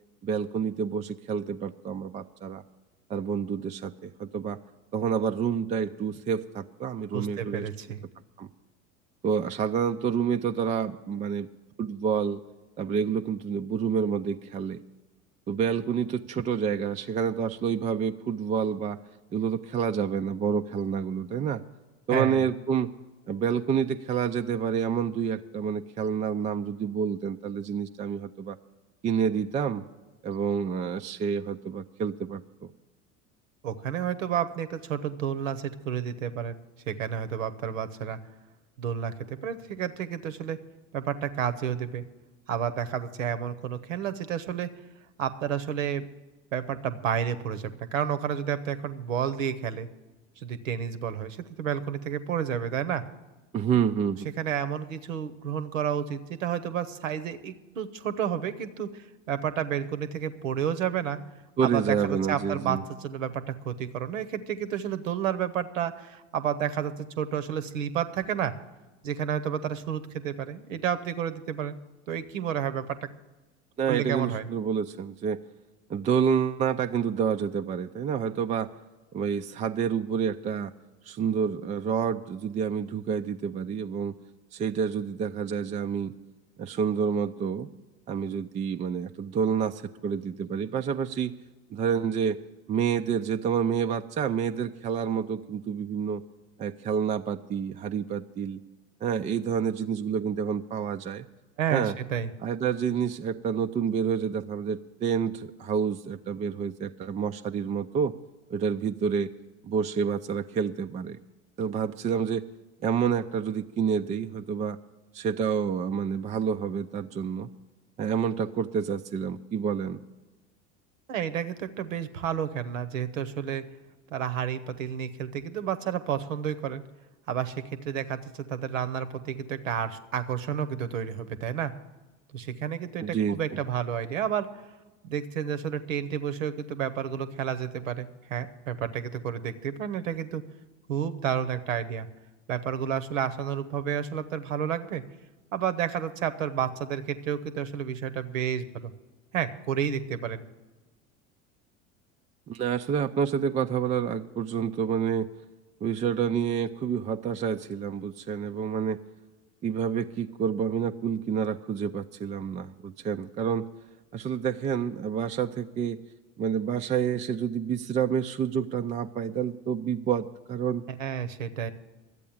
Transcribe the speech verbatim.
ব্যালকনিতে বসে খেলতে পারতো আমার বাচ্চারা তার বন্ধুদের সাথে। হয়তোবা তখন আবার রুমটা একটু সেফ থাকতো। আমি রুমে বুঝতে প্রবেশ পেরেছি। করতে পারতাম। তো সাধারণত রুমে তো তারা মানে ফুটবল তারপরে এগুলো কিন্তু রুমের মধ্যে খেলে। তো ব্যালকনি তো ছোট জায়গা। সেখানে তো আসলে ওইভাবে ফুটবল বা এগুলো তো খেলা যাবে না, বড় খেলনাগুলো, তাই না? তো মানে হ্যাঁ। এরকম আ ব্যালকনিতে খেলা যেতে পারে এমন দুই এক টা মানে খেলনার নাম যদি বলতেন তাহলে জিনিসটা আমি হয়তোবা কিনে দিতাম এবং আ সে হয়তোবা খেলতে পারত। ওখানে হয়তোবা আপনি একটা ছোট দোলনা সেট করে দিতে পারেন। সেখানে হয়তোবা আপনার বাচ্চারা দোলনা খেতে পারে। সেক্ষেত্রে কিন্তু আসলে ব্যাপারটা কাজেও দেবে। আবার দেখা যাচ্ছে এমন কোনো খেলনা যেটা আসলে আপনার আসলে ব্যাপারটা বাইরে পড়ে যাবে না। কারণ ওখানে যদি আপনি এখন বল দিয়ে খেলে, যদি টেনিস বল হয় সেটা তো ব্যালকনি থেকে পড়ে যাবে, তাই না? হুম, হুম। সেখানে এমন কিছু গ্রহণ করা উচিত যেটা হয়তোবা সাইজে একটু ছোট হবে কিন্তু ব্যাপারটা বেলকনি থেকে পড়েও যাবে না। করে আবার দেখা যাবে না। যাচ্ছে জি, আপনার জি। বাচ্চার জন্য ব্যাপারটা ক্ষতিকর না। এক্ষেত্রে কিন্তু আসলে দোলনার ব্যাপারটা আবার দেখা যাচ্ছে ছোট আসলে স্লিপার থাকে না? যেখানে হয়তোবা তারা শুরুত খেতে পারে। এটা আপনি করে দিতে পারেন। তো এই কি মনে হয় ব্যাপারটা না, করলে এটা কেমন কিন্তু হয়? সুন্দর বলেছেন যে দোলনাটা কিন্তু দেওয়া যেতে পারে, তাই না? হয়তোবা ওই ছাদের উপরে একটা সুন্দর আ রড যদি আমি ঢুকায় দিতে পারি এবং সেইটা যদি দেখা যায় যে আমি আ সুন্দর মতো আমি যদি মানে একটা দোলনা সেট করে দিতে পারি। পাশাপাশি ধরেন যে মেয়েদের যেহেতু আমার মেয়ে বাচ্চা, মেয়েদের খেলার মতো কিন্তু বিভিন্ন অ্যা খেলনাপাতি, হাঁড়ি-পাতিল, হ্যাঁ? এই ধরনের জিনিসগুলো কিন্তু এখন পাওয়া যায়। হ্যাঁ, হ্যাঁ? সেটাই। আরেকটা জিনিস একটা নতুন বের হয়েছে দেখলাম যে টেন্ট হাউস একটা বের হয়েছে একটা মশারির মতো ওইটার ভিতরে বসে বাচ্চারা খেলতে পারে। তো ভাবছিলাম যে এমন একটা যদি কিনে দেই হয়তোবা সেটাও আ মানে ভালো হবে তার জন্য। হ্যাঁ, এমনটা করতে চাচ্ছিলাম। কি বলেন? না, এটা কিন্তু একটা বেশ ভালো খেলনা। যেহেতু আসলে তারা হাঁড়ি-পাতিল নিয়ে খেলতে কিন্তু বাচ্চারা পছন্দই করেন। আবার সেক্ষেত্রে দেখা যাচ্ছে তাদের রান্নার প্রতি কিন্তু একটা আস আকর্ষণও কিন্তু তৈরি হবে, তাই না? তো সেখানে কিন্তু এটা জি, খুব জি। একটা ভালো আইডিয়া। আবার দেখছেন যে আসলে টেন্টে বসেও কিন্তু ব্যাপারগুলো খেলা যেতে পারে। হ্যাঁ, ব্যাপারটা কিন্তু করে দেখতেই পারেন। এটা কিন্তু খুব দারুণ একটা আইডিয়া। ব্যাপারগুলো আসলে আশানুরূপভাবে আসলে আপনার ভালো লাগবে। আবার দেখা যাচ্ছে আপনার বাচ্চাদের ক্ষেত্রেও কিন্তু আসলে বিষয়টা বেশ ভালো। হ্যাঁ, করেই দেখতে পারেন। না আসলে আপনার সাথে কথা বলার আগ পর্যন্ত মানে বিষয়টা নিয়ে খুবই হতাশায় ছিলাম বুঝছেন এবং মানে কিভাবে কি করব আমি না কুল কিনারা খুঁজে পাচ্ছিলাম না বুঝছেন কারণ আসলে দেখেন বাসা থেকে মানে বাসায় এসে যদি বিশ্রামের সুযোগটা না পাই তাহলে তো বিপদ কারণ হ্যাঁ, সেটাই।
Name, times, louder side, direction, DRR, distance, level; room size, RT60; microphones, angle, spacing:
voice 1, 0.2-2.6 3.1-4.6 4.9-7.7 8.4-8.5 9.2-11.5 11.8-12.4 12.8-14.8 15.5-19.0 19.3-21.6 22.1-22.9 23.3-28.6 29.0-29.8 30.2-32.7 53.5-54.3 61.6-62.8 73.8-75.4 75.9-78.7 79.1-80.7 81.0-84.1 84.5-86.1 86.6-87.7 88.1-91.3 91.7-92.4 92.7-96.2 96.6-98.6 99.0-101.3 101.7-101.9 102.4-108.1 108.5-109.3 109.6-111.2 111.6-112.5 112.8-114.8 115.1-117.5 118.0-120.0 133.0-133.6 152.5-155.3 155.8-159.0 159.6-163.7 164.1-166.0 166.4-170.8, right 7 dB, 20° right, 6 dB, 0.3 m, -28 dB
voice 2, 7.1-8.0 22.1-22.4 33.6-36.6 36.9-38.2 38.8-40.6 40.9-42.0 42.5-44.7 45.2-46.1 46.5-49.9 50.4-53.0 54.4-61.2 61.6-68.5 69.0-71.8 72.1-73.1 73.9-74.5 101.6-102.3 121.1-123.6 124.1-126.8 127.3-131.7 132.3-134.6 135.0-140.4 140.9-142.1 142.5-145.0 145.5-148.9 149.3-150.4 171.0-171.7, right 9 dB, 80° right, 11 dB, 0.9 m, -31 dB
12.0 x 8.4 x 7.1 m, 1.2 s
hypercardioid pair, 80°, 39 cm